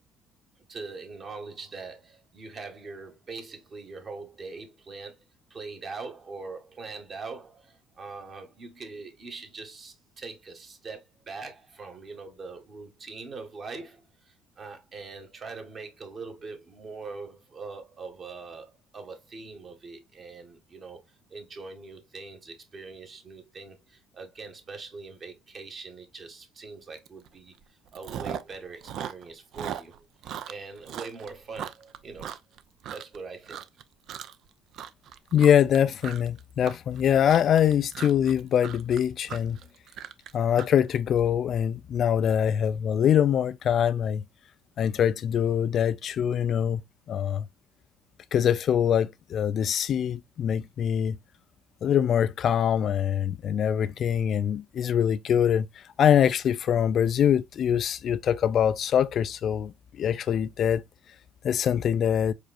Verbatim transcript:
to acknowledge that you have your basically your whole day planned played out or planned out. Um, you could you should just take a step back from you know the routine of life, uh, and try to make a little bit more of uh, of a of a theme of it, and you know enjoy new things, experience new things. Again, especially in vacation, it just seems like it would be a way better experience for you and way more fun. You know, that's what I think. Yeah, definitely, man. Definitely. Yeah, I, I still live by the beach, and uh, I try to go. And now that I have a little more time, I I try to do that too. You know, uh, because I feel like uh, the sea make me a little more calm and, and everything, and it's really good. And I'm actually from Brazil. You s- you talk about soccer, so actually that that's something that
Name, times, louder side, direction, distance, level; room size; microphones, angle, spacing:
voice 1, 0.7-5.2 5.5-27.5 27.9-30.1 30.5-32.3 32.9-33.7 39.5-39.8, right 4 dB, 35° right, 1.6 m, -42 dB
Chewing mastication, 27.1-27.3 27.6-28.6 28.8-33.2 33.5-33.8 34.1-34.5 34.7-41.2, right 9 dB, 60° right, 0.5 m, -38 dB
voice 2, 35.3-39.6 40.3-44.2 44.8-46.8 47.1-47.5 48.3-51.2 51.8-60.8 61.4-62.3, left 9 dB, 45° left, 0.3 m, -24 dB
4.9 x 4.6 x 2.4 m
cardioid pair, 135°, 0 cm